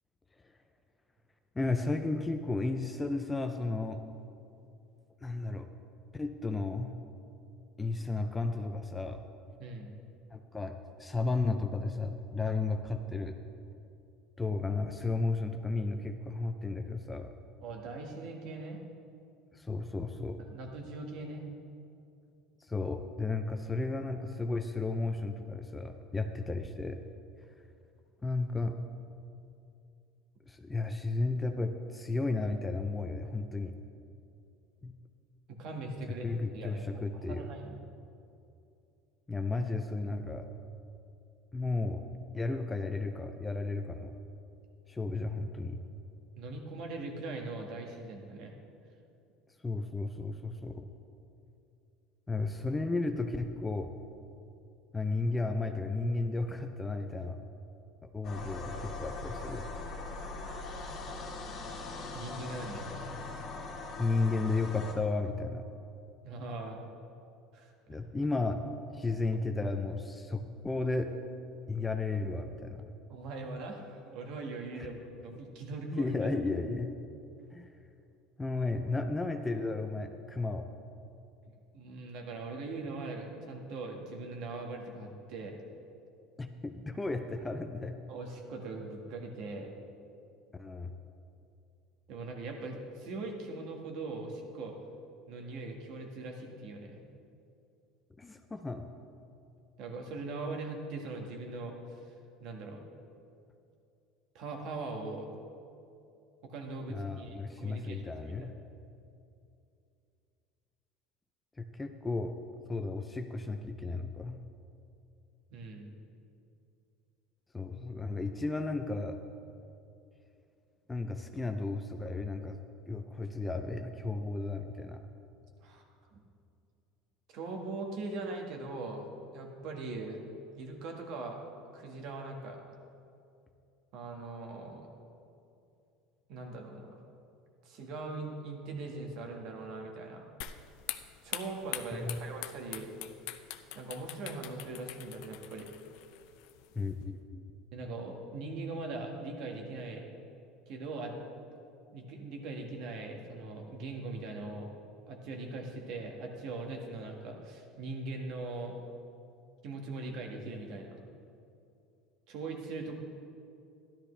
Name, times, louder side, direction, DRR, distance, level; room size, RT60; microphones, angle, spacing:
voice 1, 1.6-4.0 5.2-5.7 6.1-7.0 7.8-9.2 10.3-13.3 14.4-17.3 19.5-20.4 22.7-27.0 28.2-28.8 30.5-33.7 34.8-34.9 36.2-37.5 39.3-40.5 41.5-44.2 44.9-45.8 49.6-50.9 52.3-54.0 54.9-57.4 58.0-59.6 64.0-65.7 67.9-68.6 68.9-71.1 71.7-72.8 74.8-74.9 75.9-76.9 77.5-77.7 78.4-80.6 86.4-88.0 90.5-90.9 98.2-98.9 106.9-108.5 111.6-112.4 112.7-114.4 117.5-119.2 120.9-122.6 122.9-125.0 142.0-142.2 146.8-147.4, left 3 dB, 10° left, 6 dB, 0.5 m, -33 dB
voice 2, 9.6-9.9 17.6-18.8 20.4-21.4 35.5-36.2 36.5-37.8 46.4-48.5 62.1-62.9 66.2-66.8 67.5-68.0 73.1-76.3 81.7-85.6 88.1-89.7 92.1-94.8 95.3-97.0 99.8-102.0 102.4-102.8 104.3-105.3 106.4-108.5 115.5-115.9 125.6-125.8 126.1-126.2 127.3-130.2 130.6-131.4 131.7-132.8 133.9-134.9 136.3-137.0 137.6-140.2 141.2-142.9 143.7-145.7 147.7-150.0 150.7-151.1 151.9-154.7 155.1-158.7 159.6-161.0 162.3-163.0, right 3 dB, 55° right, 2 dB, 1.6 m, -41 dB
sound 1, 58.2-64.9, left 3 dB, 40° left, 1.7 m, -41 dB
sound 2, 140.4-147.0, left 13 dB, 70° left, 0.5 m, -44 dB
13.0 x 12.0 x 3.3 m, 2.6 s
cardioid pair, 150°, 0 cm